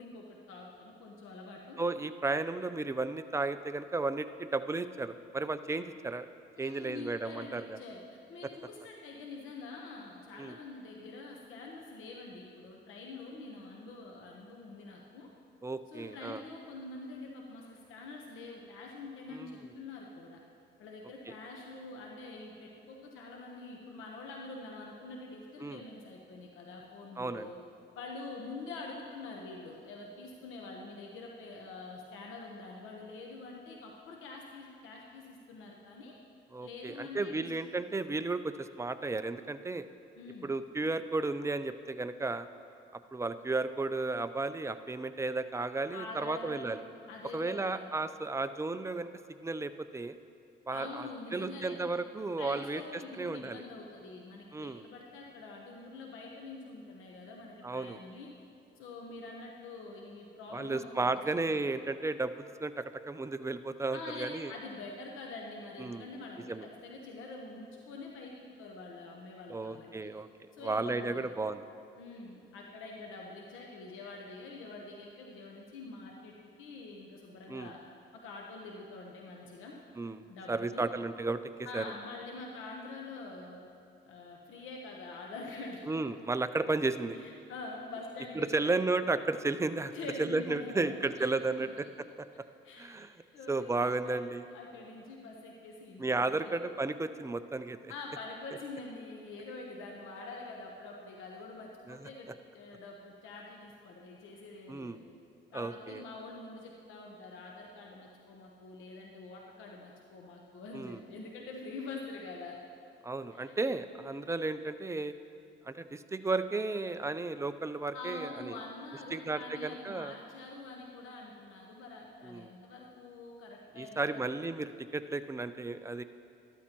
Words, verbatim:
ఒకటి తాగుతాను. కొంచెం అలవాటు. సో, ఈ ప్రయాణంలో మీరివన్నీ తాగితే గనుక అవన్నిటికి డబ్బులే ఇచ్చారు. మరి వాళ్ళు చేంజ్ ఇచ్చారా? చేంజ్ లేదు మేడం ఇవ్వలేదు. అంటారుగా. ఇచ్చారు. మీరు చూసినట్టయితే నిజంగా చాలా హ్మ్. మంది దగ్గర స్కానర్స్ లేవండి. ఇప్పుడు ట్రైన్‌లో నేను అనుభవ అనుభవం ఉంది నాకు. So, okay. ఆ! ట్రైన్‌లో కొంతమంది దగ్గర పాపం అసలు స్కానర్స్ లేవు. క్యాష్ ఉంటేనే అని హ్మ్. చెప్తున్నారు కూడా. వాళ్ళ దగ్గర ఓకే. క్యాషు అంటే ఇవి పెట్టుకోక చాలామంది ఇప్పుడు మనోళ్ళందరూ మనం అనుకున్నట్టు డిజిటల్ హ్మ్. పేమెంట్స్ అయిపోయినాయి కదా! ఫోన్‌పేలో. అవునండి. వాళ్ళు ముందే అడుగుతున్నారు వీళ్ళు. ఎవరు తీసుకునేవాళ్ళు మీ దగ్గర పే ఆహ్, స్కానర్ ఉందా అని. వాళ్ళు లేదు అంటే ఇక అప్పుడు క్యాష్ తీసి క్యాష్ తీసి ఇస్తున్నారు కానీ ఓకే. లేదు అంటే అంటే జస్ట్ వీళ్ళేంటంటే వీళ్ళు గూడా కొంచెం స్మార్ట్ అయ్యారు. ఎందుకంటే హ్మ్. ఇప్పుడు క్యూఆర్ కోడ్ ఉంది అని జెప్తే గనక అప్పుడు వాళ్ళు క్యూఆర్ కోడ్ అవ్వాలి. ఆ పేమెంట్ అయ్యేదాకా ఆగాలి. తర్వాత ఆగాలి. వెళ్ళాలి. అదే ఒకవేళ కదా! ఆ స్ ఆ జోన్‌లో గనుక సిగ్నల్ లేకపోతే వా ఆ అవును. సిగ్నల్ నిజంగానే. వచ్చేంత వరకు వాళ్ళు ట్రైన్స్ వెయిట్ చేస్తూనే ఒక్కొక్కప్పుడు ఉండాలి. ఇబ్బందవుతది. మనకి హ్మ్. ఎక్కడ పడితే అక్కడ అంటే ఊర్ల బయట నుంచి ఉంటున్నాయి గదా! మనకి అవును. ట్రైన్‌వి. సో, మీరన్నట్టు ఇవి వాళ్ళు ప్రాబ్లమ్స్ ఫేస్ స్మార్ట్‌గానే అవుతున్నాయి. ఏంటంటే డబ్బులు తీసుకొని టక టక ముందుకు వెళ్ళిపోతా ఆ! ఉంటారు లేదు. గానీ అది బెటర్ కదండీ మరి. హ్మ్. ఎందుకంటే వాళ్ళ దగ్గర నిజమే. ఖచ్చితంగా చిల్లర ఉంచుకొనే పైకెక్కుతారు వాళ్ళు అమ్మేవాళ్ళు ఓకే. కాబట్టి. ఓకే. సో, వాళ్ళ ఐడియా గూడా బావుంది. హ్మ్. అక్కడ ఇంక డబ్బులిచ్చాక విజయవాడ దిగా, విజయవాడ దిగాక విజయవాడ నుంచి మార్కెట్‌కి ఇంక శుభ్రంగా హ్మ్. మాకు ఆటోలు తిరుగుతా ఉంటాయి మంచిగా. హ్మ్. సర్వీస్ డబ్బులు ఆటోలుంటాయి కాబట్టి ఆ! ఎక్కేసారు. మళ్ళీ మాకు ఆంధ్రాలో ఆహ్, ఫ్రీయే కదా! ఆధార్ కార్డ్. హ్మ్. మళ్ళక్కడ పని జేసింది. ఆ! బస్ ఇక్కడ స్టాండ్‌కెళ్ళి చెల్లని నోటు అక్కడ చెల్లింది. అక్కడ చెల్లని నోటు చెల్లింది. ఇక్కడ చెల్లదన్నట్టు. సో, సో, బాగుందండి. అక్కడి నుంచి బస్సెక్కేసి మీ ఆధార్ ఇంటికొచ్చేసాం. కార్డ్ పనికొచ్చింది మొత్తానికైతే. ఆ! పనికొచ్చిందండి. ఏదో ఇంక దాన్ని వాడాలి కదా! అప్పుడప్పుడు. ఇక అది కూడా మర్చిపోతే ఇక ఆహ్, డబ్బు ఛార్జీలు తీసుకోవడమే. చేసేదేమీ హ్మ్. లేదు. కాపోతే ఓకే. మా వోళ్ళు ముందు చెప్తా ఉంటారు. ఆధార్ కార్డ్ మర్చిపోమాకు, లేదంటే ఓటర్ కార్డ్ మర్చిపోమాకు అని హ్మ్. చెప్పి. ఎందుకంటే ఫ్రీ బస్సులు గదా! అవును. అంటే ఆంధ్రాలో ఏంటంటే అంటే డిస్ట్రిక్ట్ వరకే అని లోకల్ వరకే అవును. అని. అన్నారు. డిస్ట్రిక్ట్ దాటితే కానీ గనుక అది మార్చారు అని కూడా అంటున్నారు. మరి అది అది హ్మ్. ఎంతవరకు కరెక్టో ఈసారి ఏమో. మళ్ళీ మీరు టికెట్ లేకుండా అంటే అది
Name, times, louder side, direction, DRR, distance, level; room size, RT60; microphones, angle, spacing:
voice 1, 0.0-1.8 6.6-8.0 8.3-15.3 15.9-20.4 20.8-27.6 27.9-36.2 36.6-37.5 40.2-40.5 45.9-46.8 47.1-47.9 50.7-51.8 52.4-58.3 58.7-61.1 61.5-61.8 63.9-68.3 68.6-70.1 70.5-71.3 72.0-76.3 76.6-77.8 78.2-79.8 80.3-80.9 81.6-83.6 84.0-85.9 87.1-88.8 89.9-91.7 92.6-93.0 93.3-94.2 94.5-96.6 97.9-102.3 102.5-105.0 105.5-112.6 113.3-113.6 117.9-124.2, left 3 dB, 90° left, -1 dB, 1.1 m, -46 dB
voice 2, 1.8-6.3 6.6-7.8 10.4-10.6 15.6-16.4 19.3-19.6 25.6-25.8 27.2-27.5 36.5-39.8 40.4-42.5 43.1-46.8 47.3-49.1 49.4-50.1 50.7-52.8 53.2-53.6 54.5-54.8 57.6-58.0 60.5-64.5 65.8-66.1 66.5-66.6 69.5-70.3 70.6-71.6 77.5-77.7 79.9-81.4 81.7-81.9 85.9-87.2 88.4-89.9 90.2-91.9 92.2-92.4 92.8-93.1 93.5-94.4 96.0-97.9 101.9-102.1 104.7-105.0 105.5-106.0 110.7-111.0 113.0-115.1 115.6-118.6 119.1-120.1 122.2-122.5 123.8-126.0, right 3 dB, 15° right, 11 dB, 0.4 m, -34 dB
13.5 x 12.5 x 3.0 m, 2.5 s
cardioid pair, 90°, 20 cm